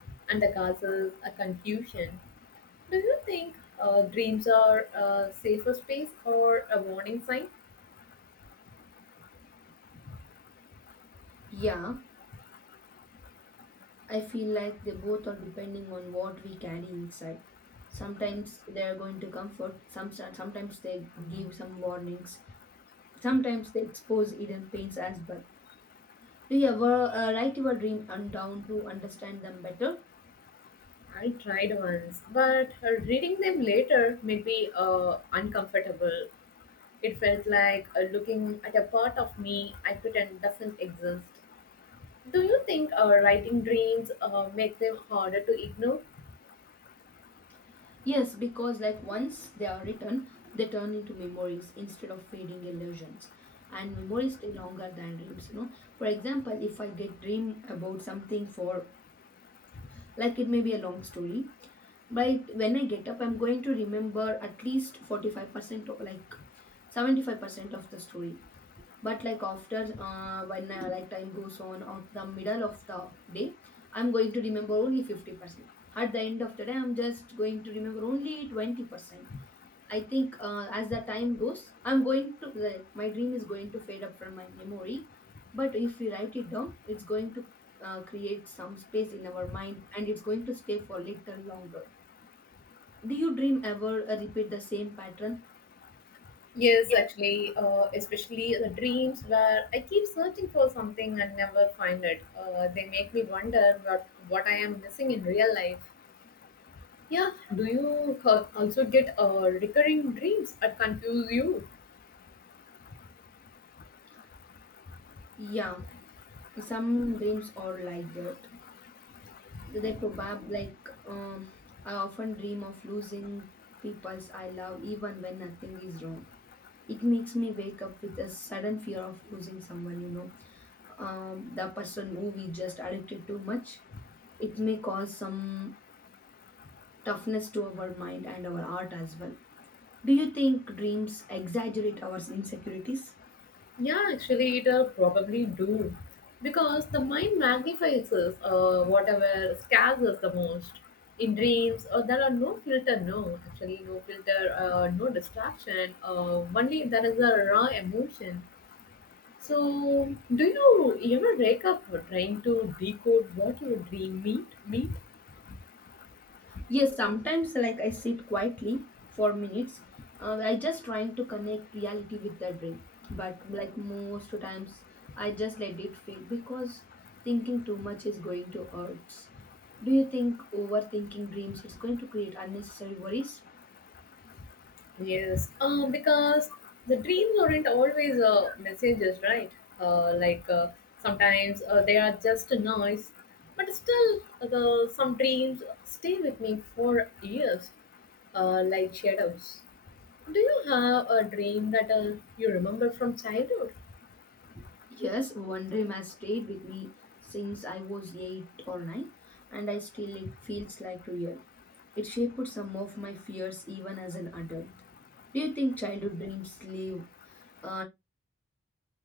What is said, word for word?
and the causes a confusion. Do you think uh, dreams are a safer space or a warning sign? Yeah, I feel like they both are depending on what we carry inside. Sometimes they are going to comfort, some, sometimes they give some warnings, sometimes they expose hidden pains as well. Do you ever uh, write your dream and down to understand them better? I tried once, but uh, reading them later made me uh, uncomfortable. It felt like uh, looking at a part of me I pretend doesn't exist. Do you think uh, writing dreams uh, make them harder to ignore? Yes, because like once they are written, they turn into memories instead of fading illusions. And memories stay longer than dreams, you know. For example, if I get dream about something for like it may be a long story, but when I get up, I'm going to remember at least forty-five percent or like seventy-five percent of the story. But like after uh, when uh, like time goes on on the middle of the day, I'm going to remember only fifty percent. At the end of the day, I'm just going to remember only twenty percent. I think uh, as the time goes, I'm going to like, my dream is going to fade up from my memory. But if we write it down, it's going to uh, create some space in our mind, and it's going to stay for little longer. Do you dream ever uh, repeat the same pattern? Yes, actually, uh, especially the dreams where I keep searching for something and never find it. Uh, they make me wonder what, what I am missing in real life. Yeah, do you uh, also get uh, recurring dreams that confuse you? Yeah, some dreams are like that. They probably like um, I often dream of losing peoples I love even when nothing is wrong. It makes me wake up with a sudden fear of losing someone, you know. Um, the person who we just addicted too much. It may cause some toughness to our mind and our art as well. Do you think dreams exaggerate our insecurities? Yeah, actually, it uh, probably do. Because the mind magnifies us, uh, whatever scares us the most. In dreams, uh, there are no filter, no, actually, no filter, uh, no distraction, uh, only there is a raw emotion. So, do you ever wake up trying to decode what your dream mean? mean? Yes, sometimes like I sit quietly for minutes. Uh, I just trying to connect reality with the dream. But like most times, I just let it fade because thinking too much is going to hurt. Do you think overthinking dreams is going to create unnecessary worries? Yes, um, because the dreams aren't always uh, messages, right? Uh, like uh, sometimes uh, they are just a noise, but still, uh, the some dreams stay with me for years, uh, like shadows. Do you have a dream that uh, you remember from childhood? Yes, one dream has stayed with me since I was eight or nine, and I still it feels like real. It shaped some of my fears even as an adult. Do you think childhood dreams leave uh,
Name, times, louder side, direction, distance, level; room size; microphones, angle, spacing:
voice 1, 0.3-1.1 1.4-2.2 2.9-3.5 3.8-7.5 31.1-36.3 37.0-41.2 42.3-46.0 96.6-105.8 107.1-111.6 143.8-146.0 146.4-150.6 151.2-158.4 159.5-164.9 185.0-186.5 186.9-189.5 189.8-190.7 191.0-193.0 193.6-195.7 196.0-197.6 198.3-199.4 200.3-203.7, left 5 dB, 40° left, 0.3 m, -27 dB
voice 2, 11.5-12.0 14.1-17.4 17.9-22.4 23.2-25.4 26.5-30.0 48.0-53.3 53.7-58.9 59.9-61.5 62.1-66.2 66.9-68.4 69.0-73.5 73.9-75.6 75.9-79.3 79.9-85.0 85.5-87.4 87.8-91.9 93.0-95.4 96.9-97.1 99.2-99.3 115.4-115.9 116.6-118.4 119.7-121.5 121.8-123.5 123.8-126.2 126.9-130.6 131.0-133.8 134.4-135.7 137.0-139.3 140.0-143.1 166.7-168.8 169.1-169.8 170.2-172.8 173.1-174.8 175.2-176.8 177.2-179.3 179.8-183.4 188.4-188.5 204.9-206.9 207.2-211.4 212.0-214.7 215.3-217.1 217.6-217.8, left 2 dB, 10° left, 0.8 m, -33 dB
3.5 x 2.1 x 3.0 m
head